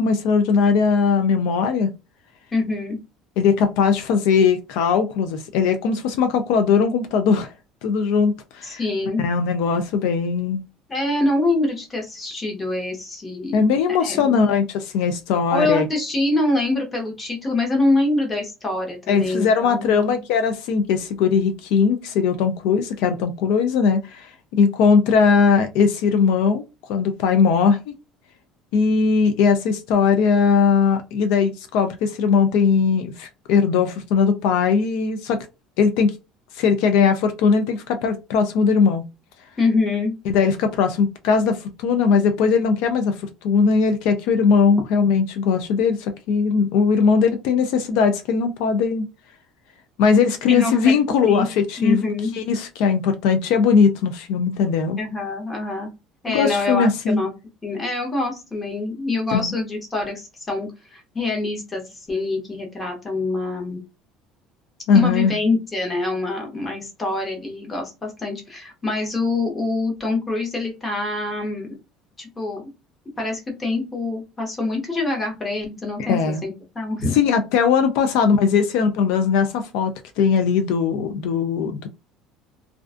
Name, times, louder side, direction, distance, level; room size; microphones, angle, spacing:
voice 1, 0.0-1.9 3.4-7.5 7.8-8.8 9.2-10.6 13.5-15.9 19.1-26.6 26.9-27.9 28.7-35.4 35.8-36.1 36.5-39.0 40.3-49.1 50.0-55.0 56.3-57.2 59.3-59.5 64.9-65.3 76.0-76.4 77.1-81.9, left 5 dB, 70° left, 0.3 m, -19 dB
voice 2, 2.5-3.0 8.6-9.2 10.9-13.7 14.0-14.4 15.5-20.2 39.6-40.1 50.5-51.0 51.2-51.5 51.8-52.3 55.0-55.9 56.2-57.3 57.6-63.8 64.9-71.7 72.2-72.6 73.2-77.2, left 2 dB, 15° left, 0.7 m, -25 dB
2.4 x 2.2 x 2.3 m
cardioid pair, 170°, 0 cm